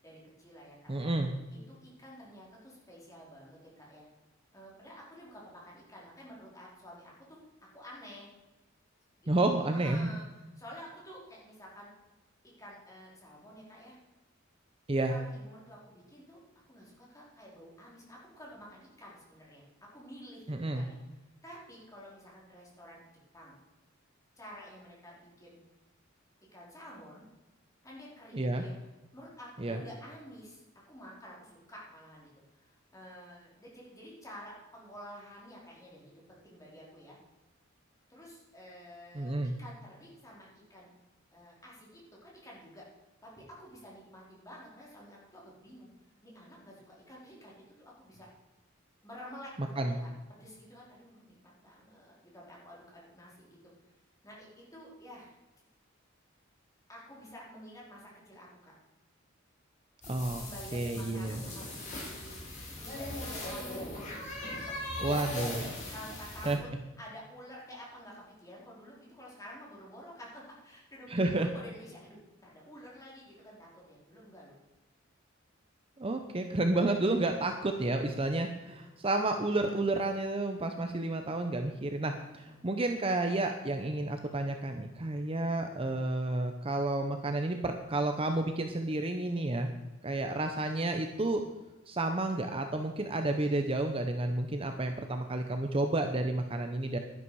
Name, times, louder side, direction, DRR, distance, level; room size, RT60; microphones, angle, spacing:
voice 1, 0.0-1.1 1.7-4.1 4.5-7.4 7.7-8.3 9.2-11.9 12.6-14.0 15.1-16.4 16.6-19.6 19.9-21.0 21.4-23.6 24.4-25.6 26.5-27.3 27.8-28.7 29.1-32.3 32.6-37.2 38.1-40.9 41.3-42.8 43.2-45.9 46.2-48.3 49.0-53.6 54.2-55.3 56.9-58.7 60.4-62.4 62.8-65.6 65.9-66.7 67.0-74.6 82.4-82.6, equal, 15° left, -4 dB, 3.9 m, -50 dB
voice 2, 0.9-1.4 9.3-10.2 14.9-15.2 20.5-20.9 28.3-28.6 29.6-29.8 39.1-39.5 49.8-50.0 60.1-60.4 60.7-61.4 65.0-65.6 66.5-66.6 71.1-71.5 76.0-89.7 90.0-91.4 91.9-97.0, right 2 dB, 30° right, 5 dB, 0.8 m, -31 dB
sound 1, 60.0-66.5, left 1 dB, 40° left, 4.3 m, -39 dB
11.5 x 11.0 x 4.8 m, 1.1 s
head